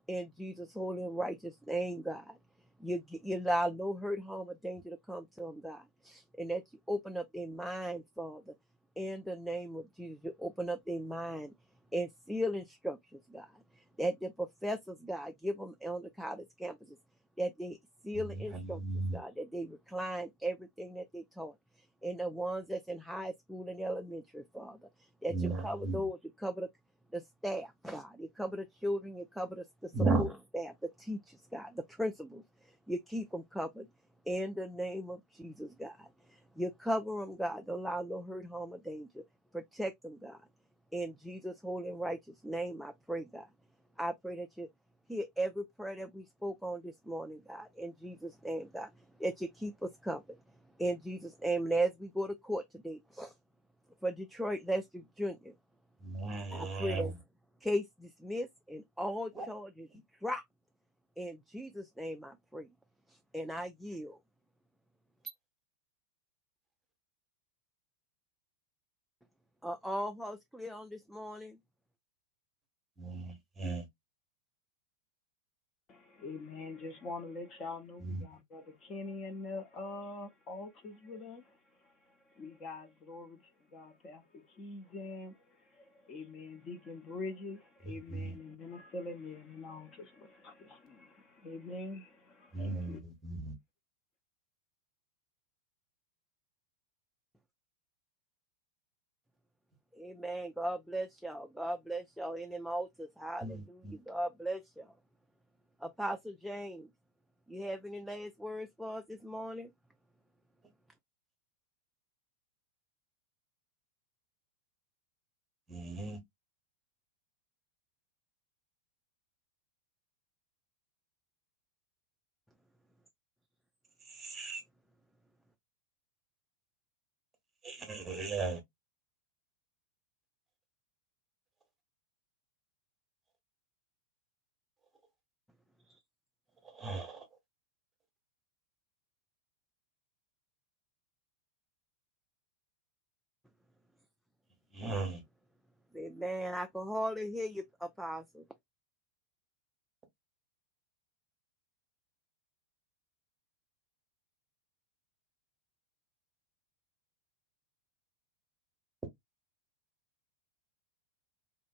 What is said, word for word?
In Jesus' holy and righteous name, God. You, you allow no hurt, harm, or danger to come to them, God. And that you open up their mind, Father. In the name of Jesus, you open up their mind and seal instructions, God. That the professors, God, give them on the college campuses, that they seal the instructions, God, that they recline everything that they taught. And the ones that's in high school and elementary, Father, that you cover those, you cover the, the staff, God. You cover the children, you cover the, the support staff, the teachers, God, the principals. You keep them covered in the name of Jesus, God. You cover them, God. Don't allow no hurt, harm, or danger. Protect them, God. In Jesus' holy and righteous name, I pray, God. I pray that you hear every prayer that we spoke on this morning, God. In Jesus' name, God. That you keep us covered. In Jesus' name. And as we go to court today for Detroit Lester Junior, I pray that case dismissed and all charges dropped. In Jesus' name I pray. And I yield. Are all hearts clear on this morning? Amen. Just want to let y'all know we got Brother Kenny in the uh, altars with us. We got glory to God, Pastor Keys in. Amen. Deacon Bridges. Amen. And Minister Lynette in the altars with us this morning. Amen. Amen. Amen. God bless y'all. God bless y'all in them altars. Hallelujah. God bless y'all. Apostle James, you have any last words for us this morning? Mm-hmm. Yeah. Mm. Amen. I can hardly hear you, Apostle.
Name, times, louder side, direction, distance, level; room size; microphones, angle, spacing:
voice 1, 0.1-2.4 2.8-6.6 6.9-8.5 9.0-11.5 11.9-13.6 14.0-17.0 17.4-17.8 18.0-18.8 19.1-21.5 22.0-24.8 25.2-26.7 27.1-29.9 30.2-32.4 32.9-33.9 34.3-39.2 39.5-40.4 40.9-43.5 44.0-44.7 45.1-48.9 49.2-50.2 50.8-53.3 54.0-55.5 56.5-57.1 57.6-59.9 60.2-60.4 61.2-62.7 63.1-64.2 69.6-71.6 99.9-104.9 105.8-106.9 107.5-109.7 135.9-136.0 145.9-148.4, right 1 dB, ahead, 0.3 m, -37 dB
voice 2, 18.1-19.2 25.3-26.1 29.9-30.3 56.0-57.1 59.4-59.5 73.0-73.9 78.0-78.2 88.1-88.3 92.5-93.5 103.4-104.0 115.7-116.2 124.1-124.6 127.6-128.6 136.7-137.2 144.7-145.2, right 3 dB, 15° right, 1.0 m, -36 dB
voice 3, 75.9-93.0, left 3 dB, 30° left, 0.8 m, -45 dB
2.8 x 2.5 x 2.4 m
figure-of-eight pair, 90°, 0 cm